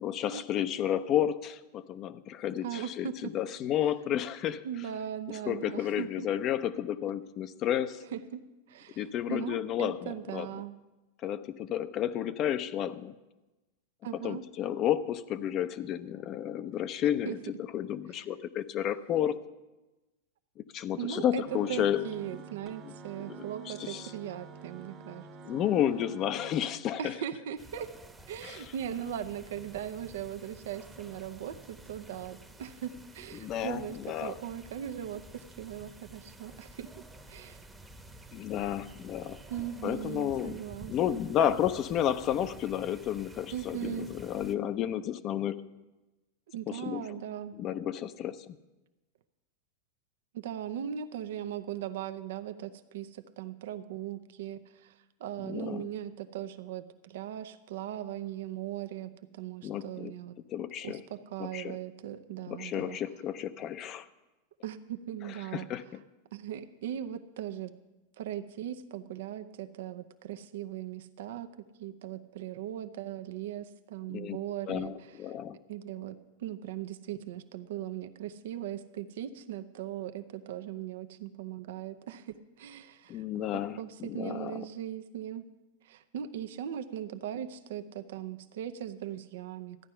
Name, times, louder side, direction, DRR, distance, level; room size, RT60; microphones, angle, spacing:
voice 1, 0.0-4.6 5.5-8.0 9.0-10.5 11.2-13.1 14.2-17.4 17.7-19.4 20.7-22.0 23.3-24.0 25.4-27.1 28.4-28.6 33.3-34.3 38.3-39.4 39.8-40.6 40.9-45.5 46.7-47.0 47.5-48.6 55.4-55.8 59.6-60.1 60.5-61.0 61.4-61.8 62.5-64.0 65.5-66.0 74.1-74.4 74.7-75.6 83.1-84.6, left 10 dB, 40° left, 14 dB, 0.6 m, -31 dB
voice 2, 2.6-3.1 4.6-6.3 8.1-8.4 8.7-10.8 14.0-14.4 17.2-17.4 18.1-18.3 21.0-25.3 27.0-27.9 28.3-37.0 37.3-37.6 39.5-41.2 43.5-44.1 46.5-47.6 50.3-60.3 60.8-63.0 64.6-65.7 66.3-67.7 68.2-71.5 71.8-75.2 75.7-85.4 85.8-89.8, right 10 dB, 75° right, 10 dB, 0.7 m, -39 dB
sound 1, 21.5-26.6, right 6 dB, 35° right, 1.1 m, -47 dB
sound 2, 27.6-44.6, right 2 dB, 5° right, 1.0 m, -51 dB
13.5 x 9.6 x 5.6 m, 1.1 s
hypercardioid pair, 125°, 0 cm